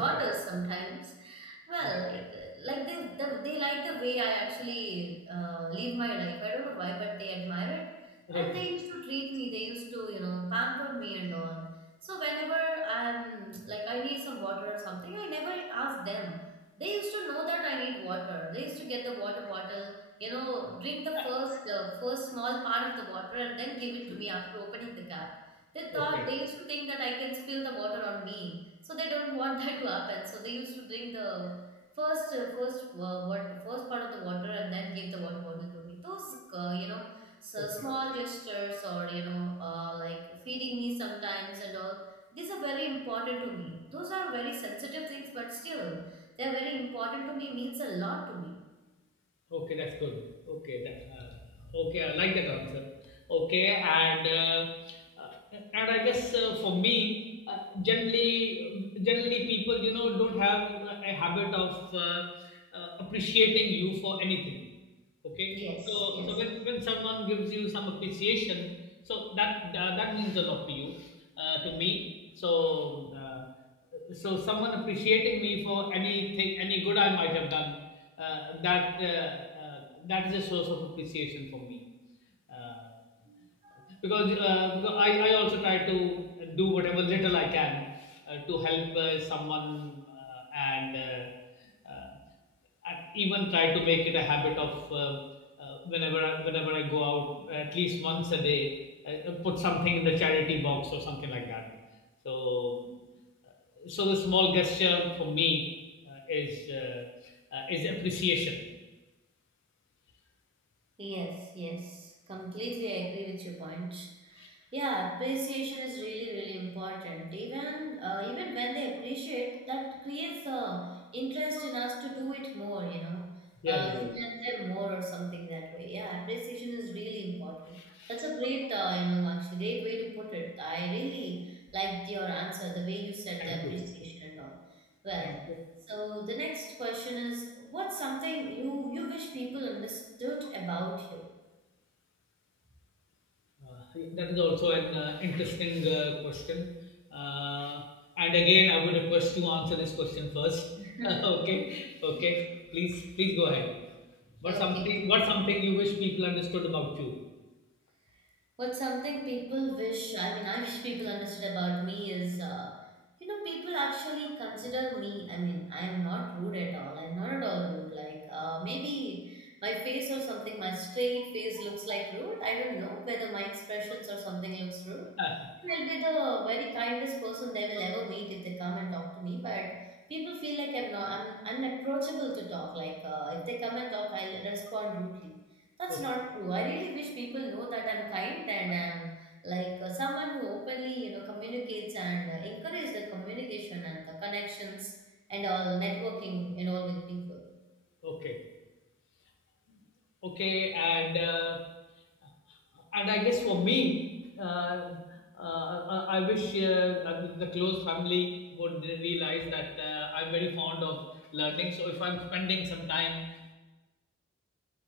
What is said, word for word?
daughters sometimes. Well, like they, the, they like the way I actually uh, live my life. I don't know why, but they admire it. And they used to treat me, they used to, you know, pamper me and all. So whenever I'm like I need some water or something, I never ask them. They used to know that I need water. They used to get the water bottle, you know, drink the first uh, first small part of the water and then give it to me after opening the cap. They thought they Okay. used to think that I can spill the water on me, so they don't want that to happen. So they used to drink the first uh, first uh, what first part of the water and then give the water bottle to me. Those uh, you know so Okay. small gestures or you know uh, like feeding me sometimes and all. These are very important to me. Those are very sensitive things, but still they are very important to me. Means a lot to me. Okay, that's good. Okay, that's uh, okay. I like that answer. Okay, and uh, uh, and I guess uh, for me, uh, generally, generally people you know don't have a habit of uh, uh, appreciating you for anything. Okay, Yes, so so yes. when when someone gives you some appreciation, so that that, that means a lot to you, uh, to me. So. Uh, so someone appreciating me for anything any good I might have done, uh, that uh, uh, that is a source of appreciation for me, uh, because uh, because I, I also try to do whatever little I can uh, to help uh, someone, uh, and uh, uh, I even try to make it a habit of, uh, uh, whenever I, whenever I go out at least once a day, uh, put something in the charity box or something like that. So so the small gesture for me uh, is uh, uh, is appreciation. Yes, yes, completely agree with your point. Yeah, appreciation is really, really important. Even uh, even when they appreciate, that creates uh, interest in us to do it more. You know, Yeah, uh, to right. help them more or something that way. Yeah, appreciation is really important. That's a great, uh, you know, actually great way to put it. I really liked your answer, the way you said the Thank you. appreciation and all. Thank Well, you. so the next question is, what's something you you wish people understood about you? Uh, that is also an uh, interesting uh, question. Uh, and again, I would request you answer this question first. Okay, okay. Please, please go ahead. What something? Okay. What something you wish people understood about you? What something people wish, I mean, I wish people understood about me is, uh, you know, people actually consider me, I mean, I am not rude at all. I'm not at all rude. Like, uh, maybe my face or something, my straight face looks like rude. I don't know whether my expressions or something looks rude. I'll be the very kindest person they will ever meet if they come and talk to me. But people feel like I'm not, I'm unapproachable to talk. Like, uh, if they come and talk, I'll respond rudely. That's not Okay. true. I really wish people know that I'm kind and I'm like uh, someone who openly, you know, communicates and uh, encourage the communication and the connections and all networking and all with people. Okay. Okay, and uh, and I guess for me, uh, uh, I wish uh, the close family would realize that uh, I'm very fond of learning. So if I'm spending some time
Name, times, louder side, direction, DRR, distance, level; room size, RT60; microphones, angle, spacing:
voice 1, 0.0-7.9 8.3-11.7 12.0-16.4 16.8-19.9 20.2-25.4 25.7-31.6 32.0-42.0 42.3-48.6 65.5-66.4 83.3-83.8 88.4-88.5 111.0-123.3 123.7-127.8 128.1-134.6 135.0-135.4 135.9-141.3 150.8-151.3 152.1-152.3 154.4-154.9 158.6-162.8 163.2-175.1 175.6-179.7 180.1-185.4 185.8-194.9 195.3-197.5, right 2 dB, 25° right, 1 dB, 0.5 m, -35 dB
voice 2, 25.9-26.2 49.5-50.2 50.5-51.4 51.7-52.8 53.3-57.1 57.5-64.6 65.4-65.5 65.9-68.7 69.1-71.1 71.4-72.0 72.4-73.4 73.9-77.8 78.2-81.8 82.5-83.0 84.0-91.3 91.8-92.1 92.8-95.2 95.6-98.7 99.0-101.6 102.2-102.9 103.8-105.6 106.1-107.0 107.5-108.6 123.6-124.1 128.0-128.1 133.4-133.7 135.2-135.3 143.6-146.7 147.1-147.8 148.2-150.6 151.0-152.4 152.7-153.7 154.4-157.1 175.2-175.4 185.9-186.0 198.0-198.3 200.2-201.6 202.9-204.0 204.4-205.0 205.4-211.0 211.3-213.2, left 4 dB, 60° left, 4 dB, 0.4 m, -30 dB
4.3 x 2.9 x 2.5 m, 1.1 s
head